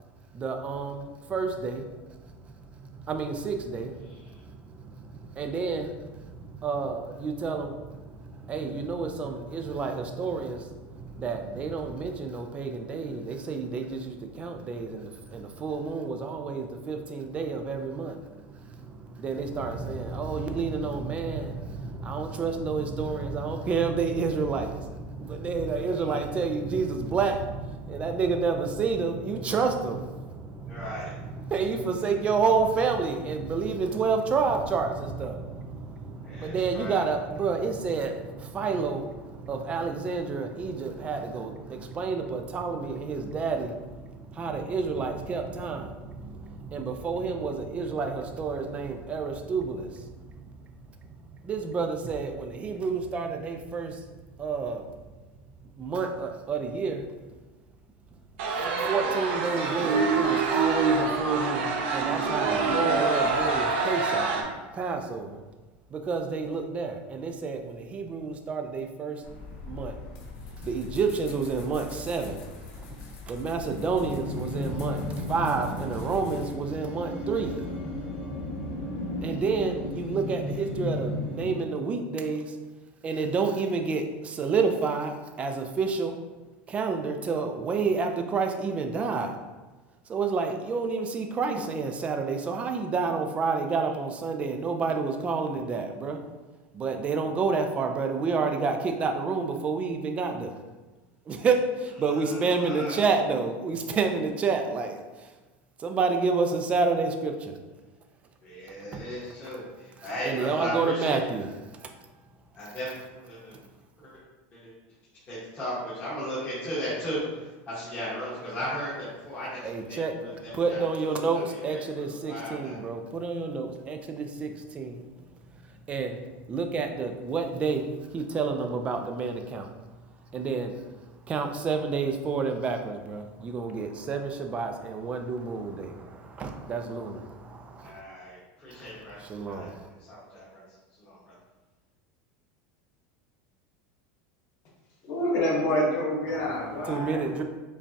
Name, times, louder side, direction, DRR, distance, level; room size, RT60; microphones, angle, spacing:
voice 1, 0.3-54.1 54.4-54.8 55.8-57.0 58.6-64.3 64.7-65.4 65.9-69.2 69.6-70.0 70.6-72.4 72.8-73.0 73.3-75.0 75.3-77.7 79.2-82.6 83.0-86.1 86.7-89.4 90.1-96.2 96.7-100.6 101.3-105.3 105.8-107.6 108.9-109.0 110.0-112.1 119.6-129.7 130.3-130.9 131.2-138.0 138.7-139.9 146.3-147.4, right 4 dB, 20° right, 5 dB, 0.4 m, -30 dB
voice 2, 30.7-31.1 36.2-37.0 102.1-103.0 108.4-111.2 112.5-112.9 113.2-113.6 114.0-114.1 114.5-114.7 115.3-121.2 121.7-121.8 122.1-122.8 137.8-139.2 139.5-139.7 140.1-140.6 141.0-141.3, equal, 25° left, -9 dB, 1.1 m, -36 dB
sound 1, 58.4-64.4, right 4 dB, 80° right, 0.6 m, -26 dB
sound 2, 69.2-76.5, left 4 dB, 65° left, 0.8 m, -43 dB
sound 3, 73.6-81.6, left 1 dB, 85° left, 1.1 m, -34 dB
voice 3, 145.0-147.2, equal, 45° left, -4 dB, 1.2 m, -27 dB
5.1 x 2.3 x 2.6 m, 1.2 s
supercardioid pair, 145°, 6 cm